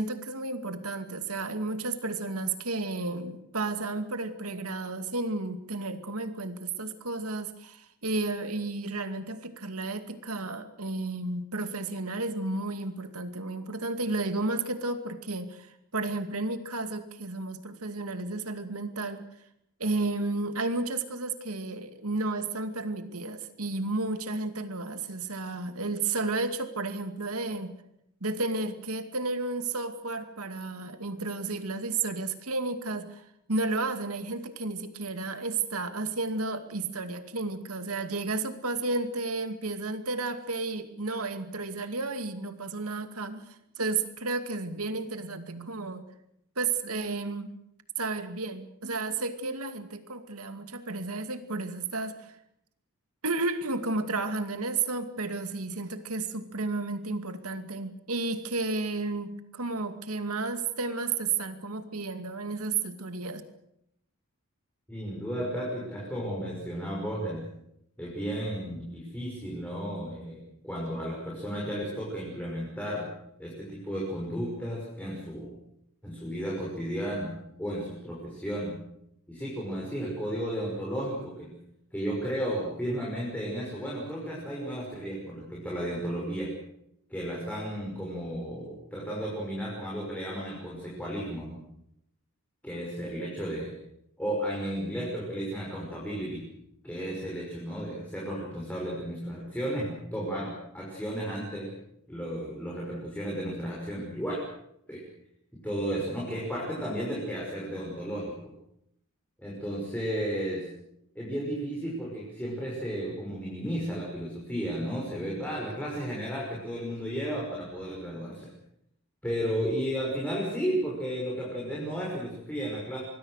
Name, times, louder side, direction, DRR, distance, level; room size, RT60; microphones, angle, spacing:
voice 1, 0.0-19.3 19.8-27.8 28.2-46.1 46.6-47.5 48.0-52.4 53.2-63.4, right 3 dB, 75° right, 8 dB, 2.4 m, -32 dB
voice 2, 64.9-67.4 68.0-73.1 73.4-75.5 76.0-77.3 77.6-78.8 79.3-81.5 81.9-86.5 87.1-91.6 92.6-93.7 94.2-96.4 96.8-101.7 102.1-104.4 104.9-105.0 105.5-108.5 109.4-110.7 111.1-118.5 119.2-123.0, equal, 5° left, -4 dB, 6.0 m, -33 dB
25.0 x 21.5 x 6.6 m, 0.77 s
head